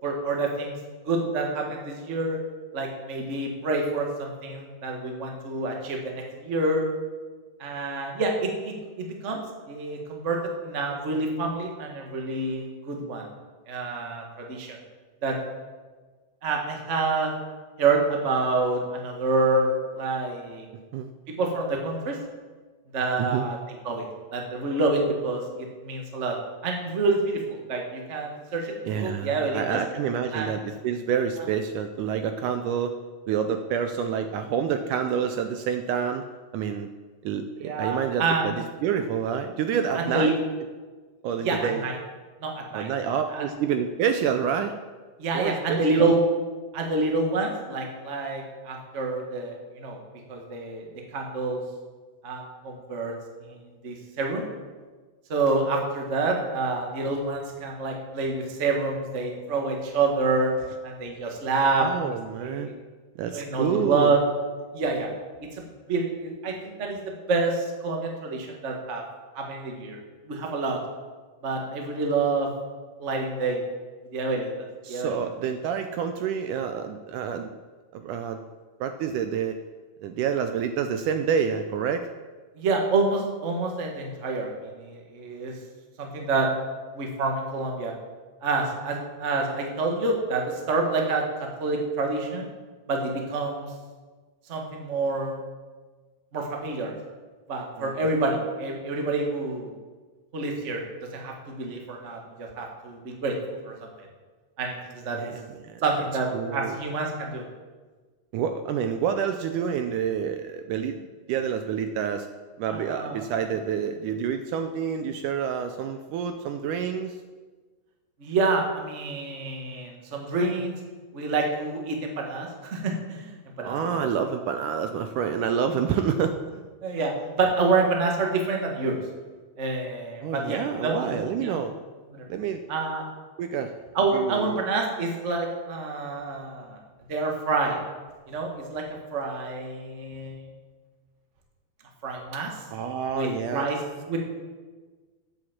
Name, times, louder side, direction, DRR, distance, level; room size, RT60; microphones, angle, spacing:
voice 1, 0.0-0.8 1.0-2.4 2.7-6.8 7.6-9.4 9.7-10.4 10.6-13.2 13.7-14.8 15.2-15.4 16.4-17.3 17.8-20.7 21.4-22.2 22.9-23.6 23.8-24.0 24.3-26.3 26.6-29.8 30.3-30.5 37.6-38.4 39.9-40.3 41.4-42.0 42.4-42.9 43.3-43.5 45.2-46.2 46.7-50.0 50.3-50.9 51.1-51.6 52.2-53.1 53.4-54.5 55.3-60.5 60.8-61.9 62.4-62.7 63.3-64.2 64.7-65.1 65.5-65.6 65.9-69.0 69.3-70.0 70.2-70.8 71.4-72.5 73.0-73.6 74.1-74.5 74.9-75.2 82.5-85.6 86.0-86.5 86.9-87.9 88.4-92.5 92.9-93.7 94.5-95.4 96.3-96.9 97.5-99.7 100.3-100.8 101.1-103.3 103.6-103.9 104.6-105.3 105.8-107.4 112.7-113.2 118.2-120.7 121.1-124.1 126.8-129.0 129.6-131.1 131.4-131.5 132.1-132.2 132.7-133.1 133.9-136.8 137.1-137.8 138.3-138.8 139.1-140.5 142.0-142.6 143.1-143.8 144.1-144.2, right 3 dB, 55° right, 1 dB, 0.7 m, -27 dB
voice 2, 28.9-32.9 33.3-36.2 36.5-36.9 37.2-40.4 41.2-41.8 42.7-44.7 45.3-46.1 61.7-62.7 63.2-64.1 74.8-77.5 77.9-78.4 78.8-79.6 80.0-82.1 97.8-98.1 105.1-105.8 106.3-106.8 108.3-112.3 112.6-117.2 123.6-126.6 130.2-131.7 132.3-132.6 133.4-133.7 134.1-134.6 142.7-143.7, right 7 dB, 80° right, 7 dB, 1.9 m, -28 dB
8.7 x 7.9 x 7.3 m, 1.4 s
omnidirectional pair, 4.1 m